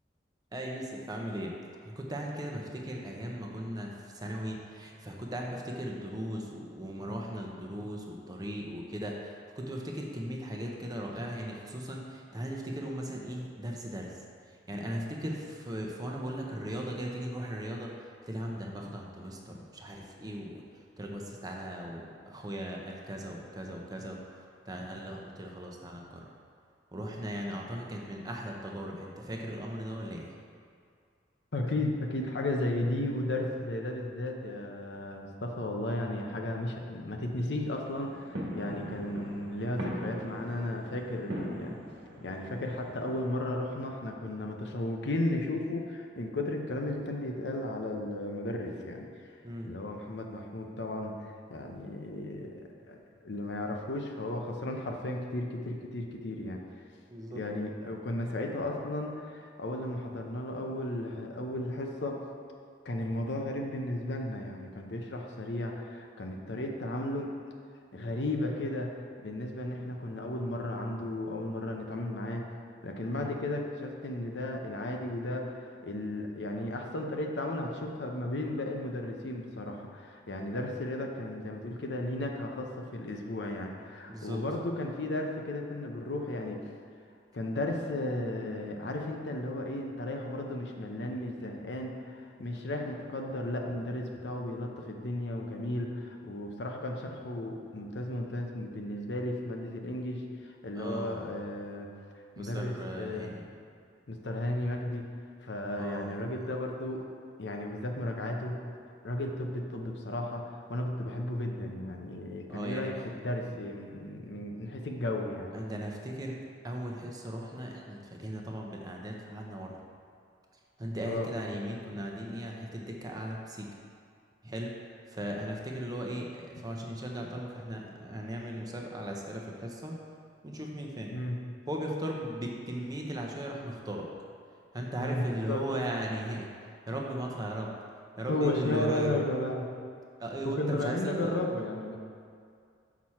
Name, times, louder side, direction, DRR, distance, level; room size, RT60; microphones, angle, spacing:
voice 1, 0.5-1.5 1.8-14.1 14.7-17.9 18.2-20.6 21.0-26.2 26.9-30.3 49.4-49.7 57.1-57.4 73.1-73.3 84.1-84.4 100.7-101.3 102.4-103.5 105.8-106.2 112.5-112.9 115.5-116.4 116.6-119.8 120.8-123.7 124.4-124.7 125.1-130.0 130.4-131.1 131.7-134.1 134.7-136.5 136.9-137.7 138.2-139.2 140.2-141.3, equal, 20° right, 0 dB, 0.7 m, -37 dB
voice 2, 31.5-41.8 42.2-49.1 49.6-53.0 53.2-56.6 57.3-62.2 62.8-67.3 67.9-72.4 72.8-86.6 87.3-101.9 102.4-103.3 104.1-105.0 105.4-107.0 107.4-108.6 109.0-110.4 110.7-115.5 121.0-121.3 131.1-131.4 135.0-135.6 138.3-139.7 140.4-142.0, left 1 dB, 75° left, 2 dB, 0.8 m, -34 dB
sound 1, 37.6-43.2, equal, 90° right, 1.3 m, -41 dB
6.2 x 6.0 x 4.3 m, 2.3 s
head